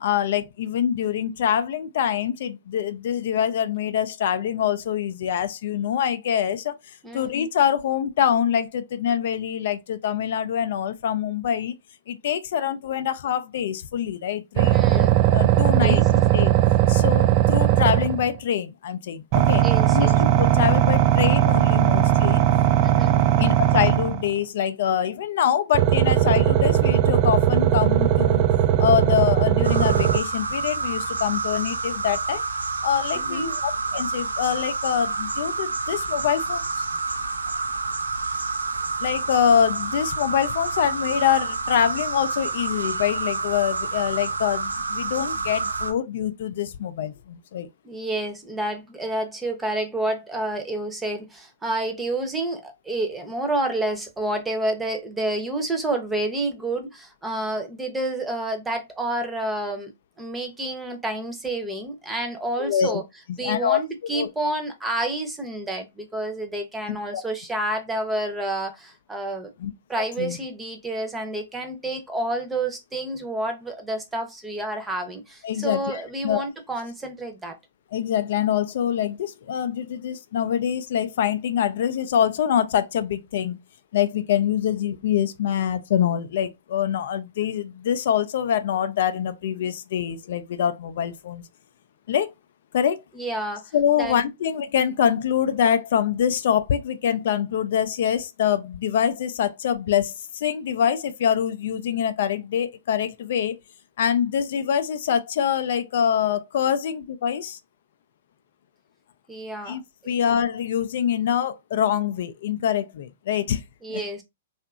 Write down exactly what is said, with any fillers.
uh, like even during traveling times, it th- this device are made us traveling also easy, as you know, I guess. To Mm-hmm. reach our hometown, like to Tirunelveli, like to Tamil Nadu and all from Mumbai, it takes around two and a half days fully, right? Three uh, two nights Yes. stay. So through traveling by train, I'm saying, okay, Yes. we used Yes. to travel by train only mostly Mm-hmm. in our childhood days, like uh, even now. But in our childhood days, we used to often come to uh, the uh, during our vacation period, we used to come to a native that time. Uh, like we, Mm-hmm. what we can say, uh, like uh, due to this mobile phones, like uh, this mobile phones had made our traveling also easy, right? Like uh, uh, like uh, we don't get bored due to this mobile phones, right? Yes, that that's you correct. What uh, you said, uh, it using uh, more or less whatever the the uses are very good. Uh, it is uh, that are um, making time saving, and also Yes. we And want to keep also, on eyes in that because they can also share our uh, uh, exactly. privacy details, and they can take all those things what the stuffs we are having, Exactly. so we And, uh, want to concentrate that. exactly. And also, like this, uh, due to this nowadays, like finding address is also not such a big thing. Like we can use the G P S maps and all. Like, uh, no, uh, they, this also were not there in the previous days, like without mobile phones. Like, correct? Yeah, So, that one thing we can conclude that from this topic, we can conclude that yes, the device is such a blessing device if you are u- using in a correct day, correct way, and this device is such a like a cursing device yeah. if we are using in a wrong way, incorrect way, right? Yes.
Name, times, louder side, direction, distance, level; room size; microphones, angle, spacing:
voice 1, 0.0-6.8 7.1-11.8 12.1-16.0 16.3-16.5 16.9-19.6 19.9-22.4 23.4-28.5 28.8-32.4 32.8-36.6 39.0-47.7 62.6-63.0 63.4-63.8 64.1-64.3 67.1-67.2 69.6-69.7 70.2-70.4 75.4-76.4 77.9-83.6 83.9-91.4 92.1-92.3 92.7-93.0 93.7-103.6 104.0-107.6 109.7-113.6 113.9-114.0, left 9 dB, 60° left, 0.3 m, -24 dB
voice 2, 7.0-7.3 14.6-15.2 15.7-16.0 19.6-20.2 22.8-23.2 33.1-33.5 47.8-59.9 60.2-63.0 63.4-69.5 69.9-77.6 93.1-93.7 94.0-94.2 109.3-110.1 113.8-114.2, right 2 dB, 10° right, 0.7 m, -29 dB
sound 1, 14.6-18.3 19.3-24.3 25.7-30.2, right 12 dB, 40° right, 0.3 m, -19 dB
sound 2, 29.6-45.9, right 3 dB, 90° right, 0.5 m, -28 dB
2.7 x 2.5 x 2.3 m
hypercardioid pair, 115°, 0 cm